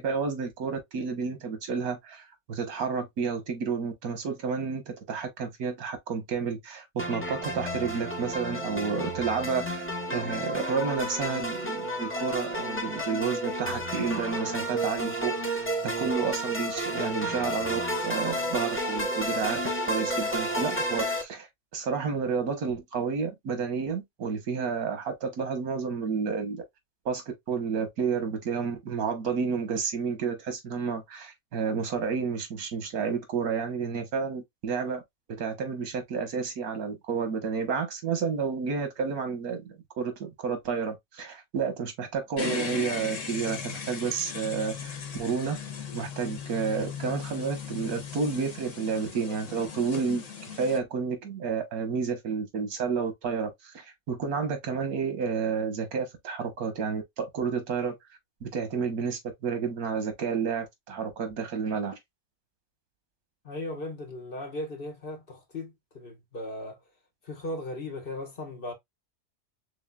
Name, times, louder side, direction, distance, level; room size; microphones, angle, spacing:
voice 1, 0.0-9.8 10.1-21.5 21.7-26.6 27.1-35.0 35.4-45.6 45.9-50.2 50.6-58.0 58.4-62.0, right 5 dB, 80° right, 1.7 m, -31 dB
sound 1, 7.0-21.2, equal, 10° left, 1.2 m, -31 dB
sound 2, 42.4-50.8, left 6 dB, 60° left, 1.4 m, -38 dB
voice 2, 63.4-66.8 67.2-68.7, left 1 dB, 40° left, 1.5 m, -37 dB
4.7 x 3.7 x 2.3 m
omnidirectional pair, 1.5 m